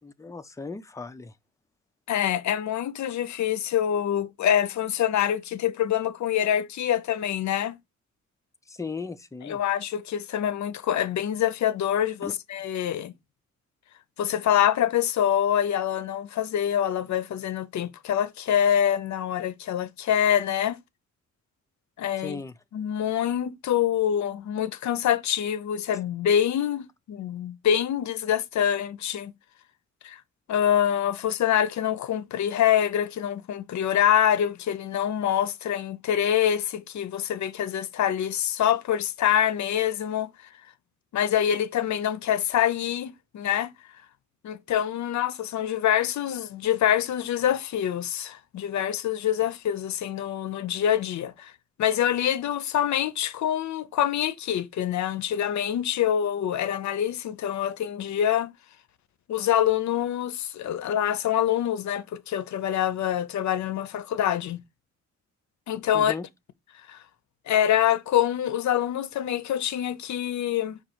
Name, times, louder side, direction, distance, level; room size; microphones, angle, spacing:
voice 1, 0.0-1.3 8.7-9.6 12.2-12.3 22.2-22.6 65.9-66.2, left 4 dB, 10° left, 0.3 m, -37 dB
voice 2, 2.1-7.8 9.4-13.1 14.2-20.8 22.0-22.4 22.7-29.3 30.0-30.2 30.5-40.3 41.1-43.7 44.4-51.5 51.8-58.5 59.3-64.6 65.7-66.1 66.9-67.0 67.5-70.8, left 10 dB, 70° left, 0.5 m, -25 dB
5.1 x 2.3 x 4.3 m
wide cardioid pair, 155°, 29 cm